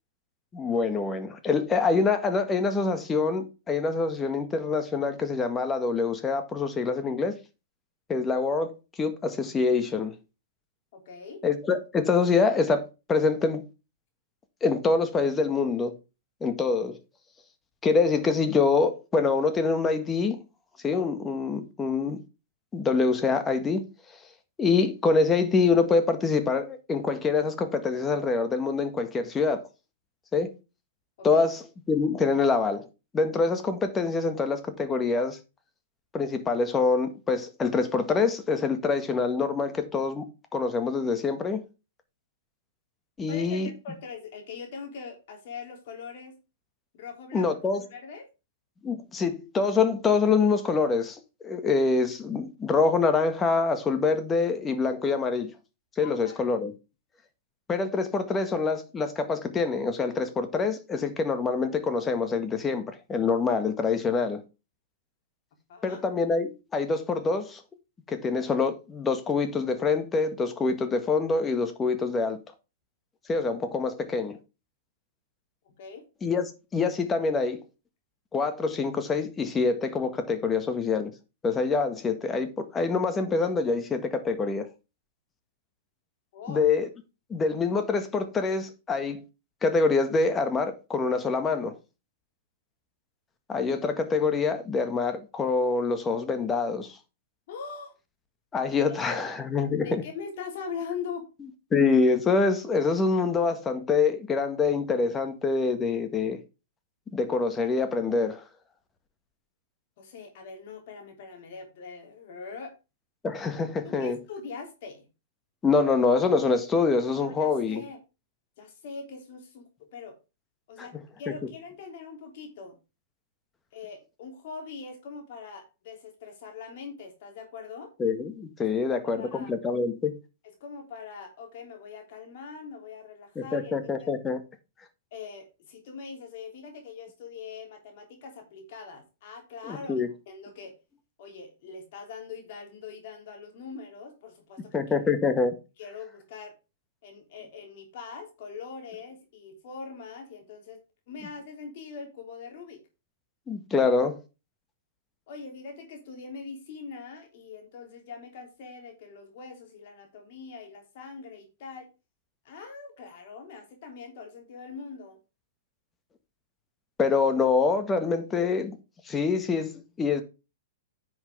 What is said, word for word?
Bueno, bueno. El- eh, hay una, hay una asociación, hay una asociación internacional que se llama la W C A por sus siglas en inglés, que es la World Cube Association. Ok. Esta, esta sociedad está presente en, en todos los países del mundo, en todos. Quiere decir que si yo, bueno, uno tiene un I D, ¿sí? Un, un, un W C A I D, y con ese I D uno puede participar en cualquiera de esas competencias alrededor del mundo, en cualquier ciudad, ¿sí? Ok. Todas tienen tienen el aval. Dentro de esas competencias, entonces las categorías principales son, pues, el tres por tres, es el tradicional normal que todos conocemos desde siempre. ¿Cuál es el tres Y por tres? ¿El que yo tengo que hacer los colores rojo, blanco, no, azul, todos, verde? sí, todos son, todos son los mismos colores. Eh, Es rojo, naranja, azul, verde y blanco y amarillo. Sí, los seis colores. Pero el tres por tres son las, las capas que tiene. O sea, el tres por tres es el que normalmente conocemos, el de siempre, el normal, el tradicional. Pero Ajá. también hay, hay dos por dos que tiene solo dos cubitos de frente, dos cubitos de fondo y dos cubitos de alto. Sí, o sea, un poco más pequeño. Ok. Y, as- y así también hay cuatro, cinco, seis y siete como categorías oficiales. Entonces ahí ya van siete. Ahí, por- ahí nomás empezando ya hay siete categorías. Oh, De, del mismo tres por tres hay categorías de armar con una sola mano. Hay otra categoría de armar con los ojos vendados. Hay otra. ¿de qué me estás hablando? Sí, eso es, eso es un mundo bastante grande e interesante de, de, de, de conocer y de aprender. José, a ver, no, espérame, espérame. de- de- ¿Tú qué estudiaste? No, no, no, eso no es un estudio, eso es un No, ya hobby. sé, ya sé que eso es un, pero, o sea, quiero, quiero entender un poquito. Eh, un hobby es como para desestresar la mente, ¿estás de acuerdo? Sí, sí, Es de como acuerdo para, completamente. es como para, ok, me voy a calmar, me voy a relajar y entonces, eh, si tú me dices, oye, fíjate que yo estudié matemáticas aplicadas, ah, claro, Sí. entiendo que, oye, le estás dando y dando y dando a los números, por supuesto que quiero, quiero buscar en, en, en mi paz colores y formas y entonces me hace sentido el cubo de Rubik. Claro, Oye, fíjate que estudié medicina y entonces ya me cansé de que los huesos y la anatomía y la sangre y tal. Ah, claro, me hace también todo el sentido del mundo. pero no, realmente sí, sí es, y es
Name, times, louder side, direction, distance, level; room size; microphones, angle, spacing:
voice 1, 0.5-7.4 8.1-10.1 11.4-12.8 13.1-13.6 14.6-15.9 16.4-17.0 17.8-20.4 20.8-22.2 22.7-23.8 24.6-29.7 30.3-30.5 31.2-31.6 31.9-32.9 33.1-35.4 36.1-40.2 40.5-41.6 43.2-43.7 47.3-47.8 48.8-55.5 56.0-56.7 57.7-64.4 65.8-67.6 68.1-72.4 73.3-74.4 76.2-77.6 78.3-81.1 81.4-84.7 86.5-86.9 87.3-89.2 89.6-91.7 93.5-97.0 98.5-100.0 101.7-106.4 107.1-108.4 113.2-114.2 115.6-117.8 128.0-130.1 133.3-134.4 139.6-140.1 144.7-145.5 153.5-154.1 167.0-168.8 169.1-170.2, left 4 dB, 20° left, 1.8 m, -25 dB
voice 2, 10.9-11.4 31.2-31.4 43.3-46.4 46.9-47.5 47.9-48.2 56.0-56.4 65.7-66.0 75.8-76.0 86.3-86.6 97.5-97.9 98.9-99.2 99.8-101.3 110.0-112.7 113.8-115.0 117.2-118.0 118.6-120.1 120.7-120.9 121.2-122.8 123.7-127.9 128.7-129.5 130.6-133.7 134.0-134.1 135.1-140.7 141.2-144.8 145.8-146.5 147.0-150.8 151.1-152.8 153.8-153.9 155.3-161.9 162.4-165.2, left 5 dB, 55° left, 3.4 m, -42 dB
9.9 x 6.4 x 3.5 m
figure-of-eight pair, 110°, 0 cm